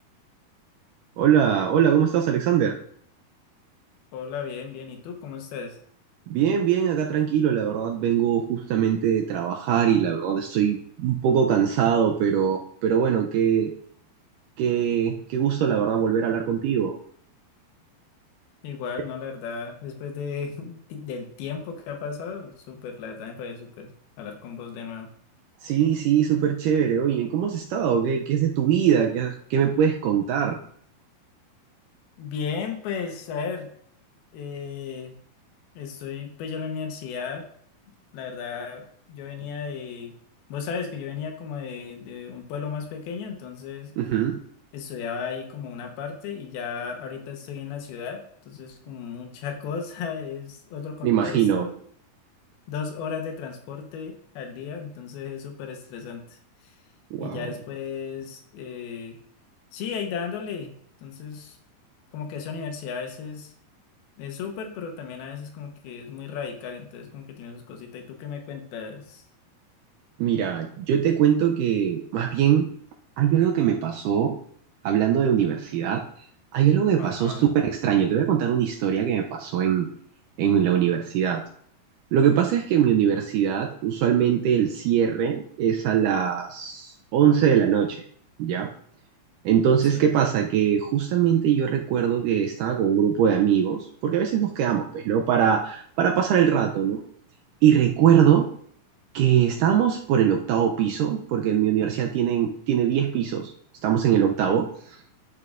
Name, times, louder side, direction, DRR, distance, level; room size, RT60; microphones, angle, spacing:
voice 1, 1.2-2.7 6.3-13.7 14.6-16.9 25.6-30.6 44.0-44.4 51.0-51.7 57.1-57.4 70.2-72.7 73.2-74.4 74.8-76.0 76.5-79.9 80.4-81.4 82.1-88.0 88.4-88.7 89.5-97.0 97.6-98.5 99.1-103.5 103.8-105.0, right 9 dB, 85° right, 2 dB, 1.9 m, -22 dB
voice 2, 4.1-5.8 18.6-23.9 24.2-25.1 32.2-33.7 34.3-35.1 35.8-37.4 38.1-40.1 40.5-43.9 44.7-51.7 52.7-56.2 56.6-56.7 57.2-59.2 59.7-60.7 61.0-61.6 62.1-63.5 64.2-69.2 77.0-77.6 89.9-90.0, left 6 dB, 80° left, 4 dB, 3.0 m, -35 dB
10.5 x 6.6 x 2.5 m, 0.62 s
omnidirectional pair, 4.4 m